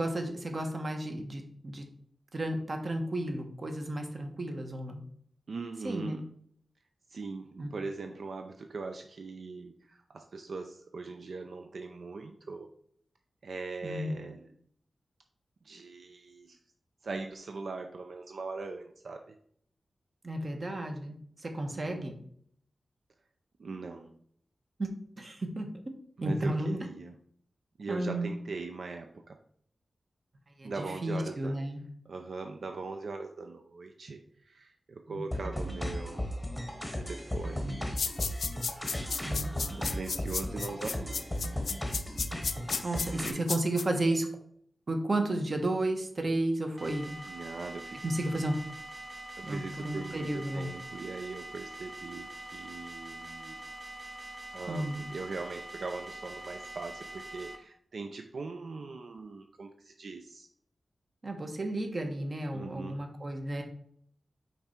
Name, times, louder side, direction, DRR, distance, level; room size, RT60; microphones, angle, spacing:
voice 1, 0.0-1.8 2.3-5.0 5.8-6.2 7.6-7.7 13.8-14.2 20.2-22.1 24.8-25.7 26.2-26.8 27.9-28.3 30.6-31.8 35.1-35.2 37.6-37.8 39.2-39.5 42.8-44.3 44.9-47.1 48.0-48.6 49.4-50.7 54.7-55.0 61.2-63.6, right 1 dB, 40° right, 4 dB, 1.1 m, -33 dB
voice 2, 5.5-6.2 7.1-12.7 13.4-14.5 15.6-16.6 17.0-19.4 21.7-22.1 23.6-24.2 26.2-27.2 27.8-29.4 30.6-31.6 32.1-36.3 37.0-38.0 39.4-41.2 43.1-43.3 47.3-48.3 49.4-53.6 54.2-60.5 62.5-63.0, right 3 dB, 70° right, 5 dB, 0.5 m, -41 dB
sound 1, 35.3-43.3, equal, 5° left, 1.0 m, -36 dB
sound 2, 38.0-43.8, left 5 dB, 70° left, 0.4 m, -33 dB
sound 3, 46.8-57.6, right 1 dB, 20° right, 0.9 m, -44 dB
5.6 x 4.7 x 4.4 m, 0.64 s
wide cardioid pair, 125°, 0 cm